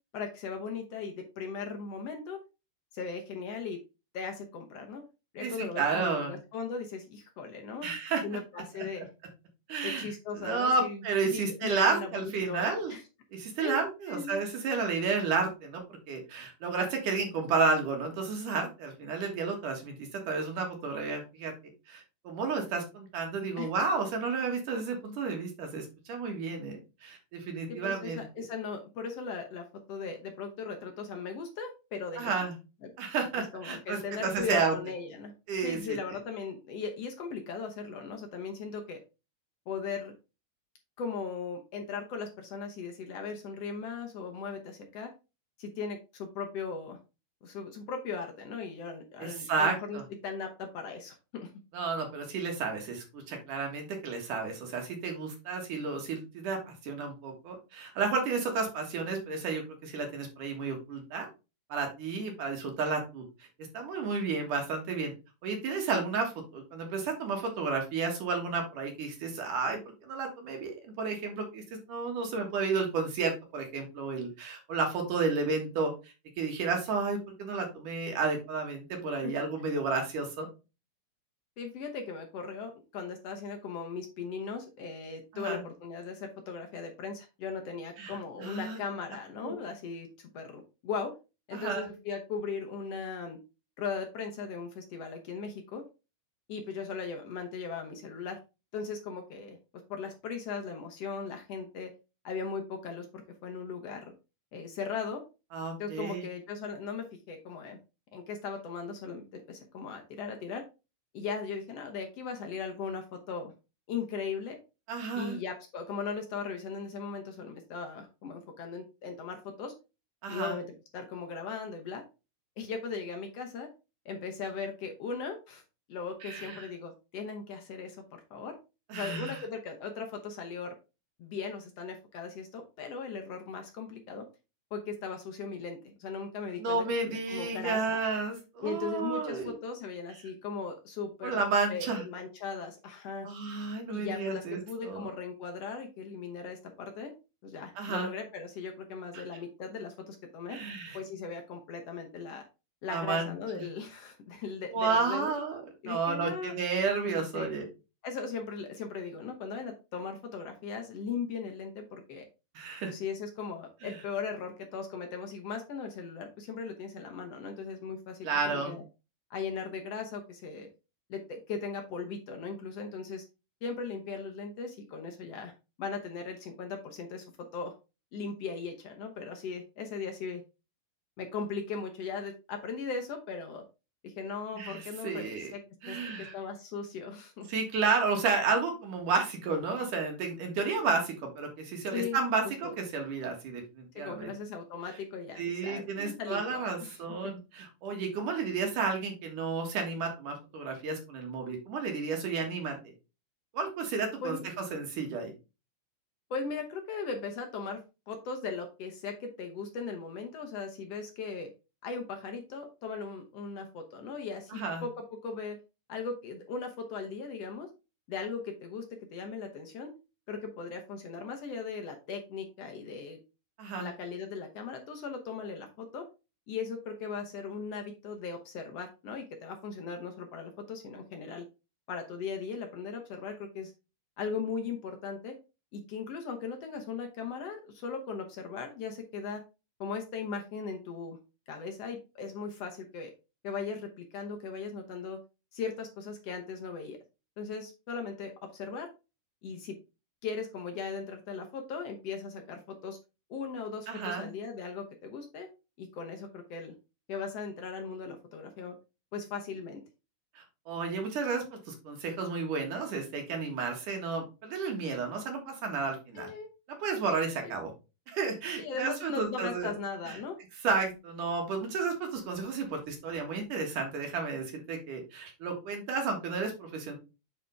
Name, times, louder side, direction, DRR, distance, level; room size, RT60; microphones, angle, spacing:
voice 1, 0.1-2.4 2.9-3.8 4.1-5.0 5.3-7.9 8.2-9.1 9.8-11.0 11.3-13.0 13.6-13.8 14.1-14.4 23.6-23.7 27.7-32.3 32.8-32.9 33.3-35.3 35.6-39.0 39.7-40.1 41.0-45.1 45.6-47.0 47.4-51.5 79.2-79.3 81.6-91.1 91.5-93.4 93.8-95.8 96.5-98.4 98.7-99.6 99.9-101.9 102.2-104.0 104.5-105.2 105.8-107.8 108.1-110.6 111.1-113.5 113.9-114.6 115.1-119.7 120.3-120.7 120.9-122.0 122.6-123.7 124.0-125.6 125.9-128.5 128.9-130.7 131.2-134.2 134.7-138.0 138.6-141.4 141.7-143.3 143.9-147.1 147.4-150.6 150.9-152.4 152.8-155.4 155.8-156.5 157.0-157.5 158.0-162.3 162.8-168.8 169.3-170.7 171.1-173.2 173.6-175.5 175.8-177.2 177.5-177.7 178.1-180.4 181.2-183.6 184.0-185.6 185.8-187.5 191.9-192.2 192.6-192.7 193.9-197.3 204.2-204.5 206.3-207.8 208.1-211.5 211.8-214.9 215.2-215.6 215.9-217.7 218.1-218.8 219.1-219.9 220.3-223.2 223.8-226.0 226.5-231.4 231.9-233.7 234.2-235.3 235.7-239.4 239.8-241.2 241.5-243.1 243.4-245.2 245.5-247.0 247.4-248.9 249.4-249.8 250.2-253.0 253.3-255.5 255.8-256.7 257.1-258.7 259.1-259.8 266.1-266.5 267.4-267.5 268.6-270.4, left 5 dB, 65° left, 4 dB, 1.8 m, -38 dB
voice 2, 5.4-6.4 7.8-8.2 9.7-12.9 13.3-21.5 21.9-28.2 32.2-32.5 33.0-34.7 35.5-36.0 49.2-50.0 51.7-61.3 61.7-63.2 63.7-65.1 65.4-80.5 85.3-85.6 88.0-88.8 89.4-89.6 91.5-91.8 105.5-106.3 114.9-115.4 120.2-120.6 126.2-126.7 128.9-129.4 136.6-139.6 141.2-142.0 143.2-145.1 147.8-148.1 149.1-149.2 150.5-151.0 152.9-153.7 154.7-155.6 155.9-157.7 162.5-162.9 163.8-164.0 168.2-168.8 184.5-185.5 185.8-186.3 187.5-194.3 195.4-202.9 203.5-204.4 204.7-205.3 214.5-214.8 223.6-223.9 253.9-254.3 260.4-266.3 266.8-267.7 268.1-269.7 270.1-270.2 270.6-277.0, right 4 dB, 85° right, 3 dB, 3.3 m, -32 dB
8.6 x 4.5 x 3.4 m, 0.28 s
omnidirectional pair, 3.6 m